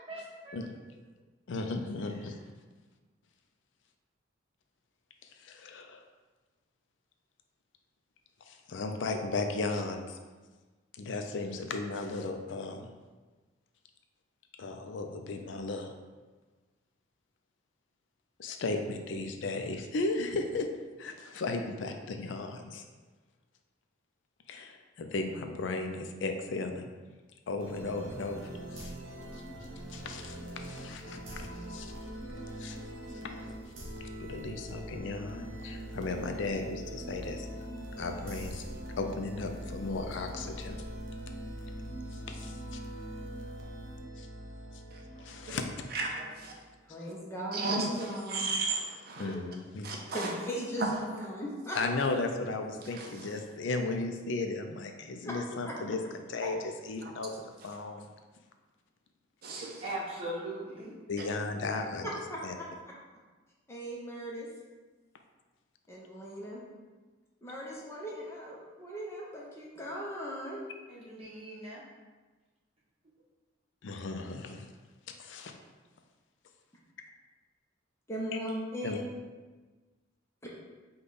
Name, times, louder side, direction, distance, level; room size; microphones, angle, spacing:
voice 1, 0.1-0.6 59.8-60.9 70.9-71.8, right 1 dB, 30° right, 1.1 m, -40 dB
voice 2, 1.5-2.3 5.4-6.0 8.5-10.2 10.9-12.9 14.6-15.9 18.4-20.7 21.0-22.8 24.5-26.9 27.5-28.9 29.3-29.4 29.9-31.9 32.6-32.8 33.2-33.3 34.2-37.5 38.0-38.6 39.0-40.8 42.1-42.8 44.2-44.3 45.2-45.9 49.2-49.9 51.8-56.0 56.3-58.1 61.1-62.1 62.4-62.5 73.8-74.7 75.1-75.5 78.8-79.0, left 3 dB, 70° left, 0.4 m, -35 dB
sound 1, 27.6-46.8, equal, 80° right, 0.8 m, -42 dB
voice 3, 44.9-45.4 45.9-46.5 47.5-49.3 49.8-50.3 50.8-50.9 52.9-53.3 56.4-56.5 57.0-57.1 59.4-60.0 61.2-61.3, right 3 dB, 50° right, 0.5 m, -35 dB
voice 4, 46.8-48.5 50.1-51.8 55.2-55.4 55.6-55.7 62.0-62.4 63.7-64.5 65.9-66.6 67.4-70.6 78.1-79.0 80.4-80.5, equal, 15° left, 0.6 m, -38 dB
5.1 x 2.3 x 3.9 m
head